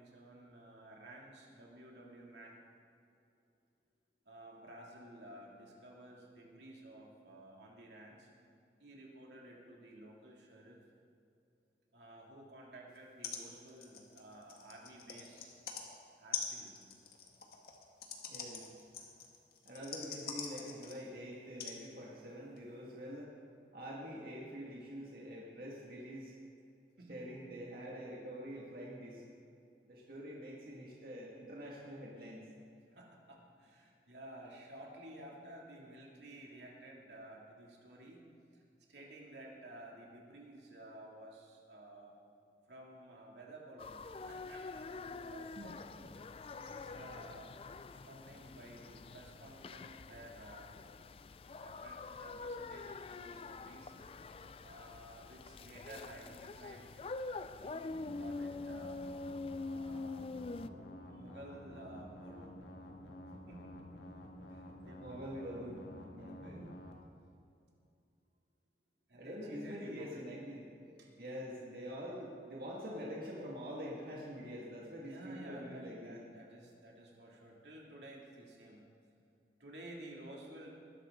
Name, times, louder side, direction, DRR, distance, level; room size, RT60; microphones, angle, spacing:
voice 1, 0.0-2.6 4.2-8.3 8.8-10.8 11.9-15.5 16.2-16.8 27.0-27.3 32.9-38.2 38.5-42.1 42.7-45.8 46.1-46.2 46.5-47.5 47.9-50.7 51.6-53.9 54.6-56.9 57.2-59.0 59.7-60.2 60.5-62.7 63.5-63.9 64.5-65.5 66.3-66.6 69.1-70.3 71.0-71.1 75.0-78.9 79.6-80.7, right 1 dB, 80° right, -2 dB, 2.7 m, -53 dB
sound 1, 13.0-13.1 13.2-13.4 13.7-15.9 16.3-21.1 21.6-21.8 22.6-22.7, left 6 dB, 60° left, 1.6 m, -44 dB
voice 2, 18.3-18.8 19.6-23.3 23.7-26.3 27.1-29.2 29.9-32.5 45.6-46.1 65.0-66.7 69.1-76.2, equal, 55° right, -4 dB, 2.0 m, -46 dB
sound 2, 43.8-60.7, left 3 dB, 30° left, 0.3 m, -45 dB
sound 3, 57.9-66.9, equal, 85° left, 1.9 m, -51 dB
21.0 x 11.5 x 3.9 m, 2.5 s
head